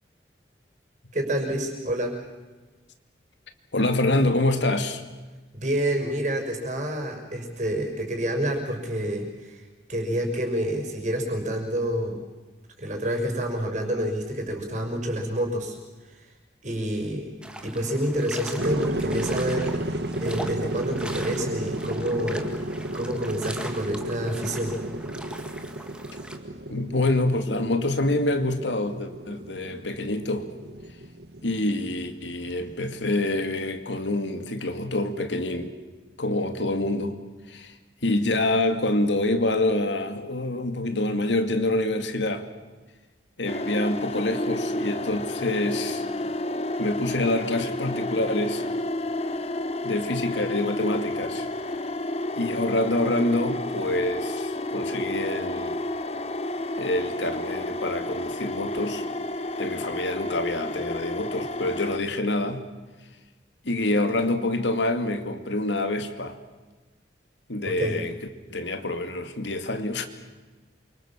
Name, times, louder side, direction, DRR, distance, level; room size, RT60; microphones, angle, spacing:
voice 1, 1.1-2.2 5.5-9.6 9.9-12.2 12.8-15.8 16.6-17.3 17.6-22.6 22.9-24.8 67.8-68.0, right 1 dB, 40° right, 4 dB, 5.9 m, -28 dB
voice 2, 3.7-5.0 26.7-30.5 31.4-35.7 36.2-37.2 37.5-37.8 38.0-42.5 43.4-46.4 46.8-48.6 49.8-51.5 52.4-55.8 56.8-59.0 59.6-62.6 63.6-66.4 67.5-68.1 68.5-70.1, left 2 dB, 85° left, 7 dB, 2.3 m, -26 dB
sound 1, 17.4-26.4, right 1 dB, 5° right, 1.9 m, -40 dB
sound 2, 18.6-33.1, right 1 dB, 65° right, 1.5 m, -33 dB
sound 3, 43.5-62.0, left 1 dB, 35° left, 1.2 m, -31 dB
28.5 x 25.0 x 7.4 m, 1.2 s
head